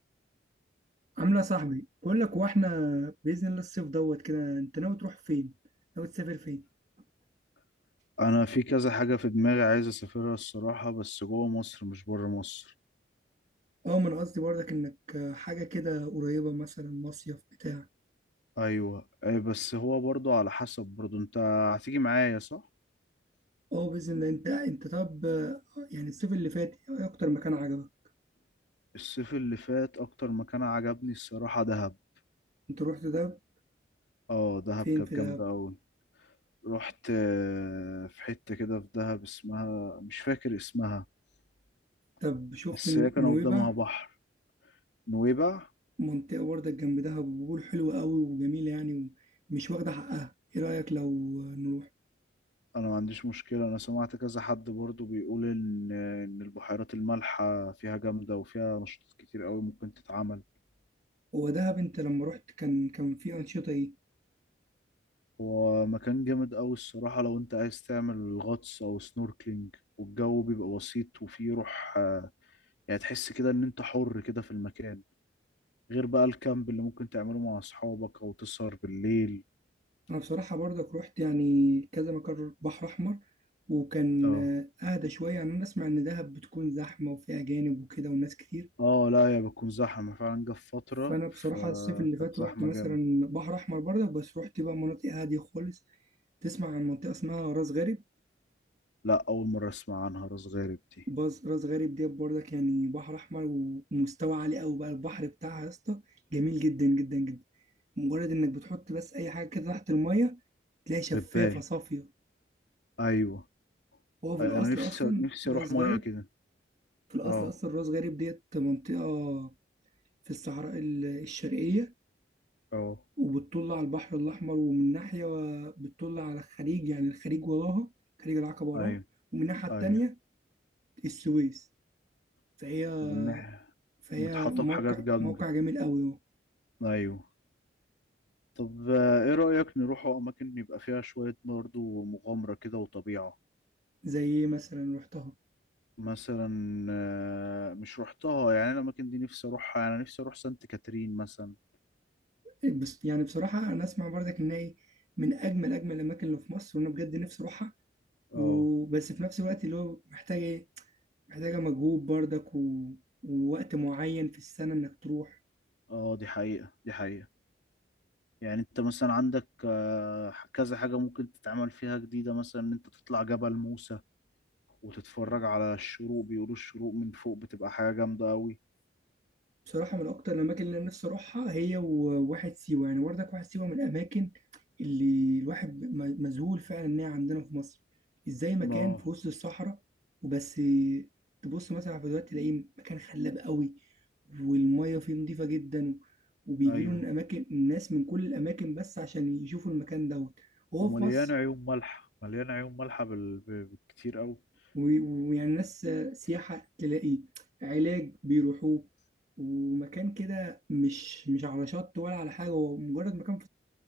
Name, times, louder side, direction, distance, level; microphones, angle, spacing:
voice 1, 1.2-5.5 6.0-6.6 13.8-17.9 23.7-27.9 32.7-33.4 34.9-35.4 42.2-43.7 46.0-49.1 49.5-51.9 61.3-63.9 80.1-83.2 83.7-88.7 91.1-95.8 96.4-98.0 101.1-106.0 106.3-107.4 108.0-110.4 110.9-112.1 114.2-116.0 117.1-119.5 120.3-121.9 123.2-127.9 128.2-129.0 129.3-130.1 131.0-131.7 132.6-133.4 134.0-136.2 144.0-145.3 152.6-154.7 155.2-157.7 158.3-160.8 161.3-163.0 163.2-165.4 179.7-187.8 188.3-189.8 190.2-191.1 191.4-193.8 194.3-196.0 196.5-200.5 200.7-201.3 204.7-208.9 209.4-213.5, right 1 dB, 40° right, 1.8 m, -31 dB
voice 2, 8.2-12.6 18.6-22.6 28.9-32.0 34.3-35.7 36.6-41.0 42.7-44.1 45.1-45.7 52.7-59.0 59.3-60.4 65.4-69.7 70.0-72.3 72.9-75.0 75.9-79.4 84.2-84.4 88.8-91.2 91.5-92.1 92.4-93.0 99.0-101.0 111.1-111.6 113.0-113.4 114.4-116.2 117.2-117.5 122.7-123.0 128.7-129.0 129.7-130.0 133.0-133.6 134.2-135.4 136.8-137.2 138.6-143.3 146.0-151.5 158.3-158.6 165.9-167.3 168.4-172.8 173.1-174.0 174.8-178.6 188.6-189.0 196.7-197.0 200.8-204.4, left 2 dB, 75° left, 3.2 m, -31 dB
head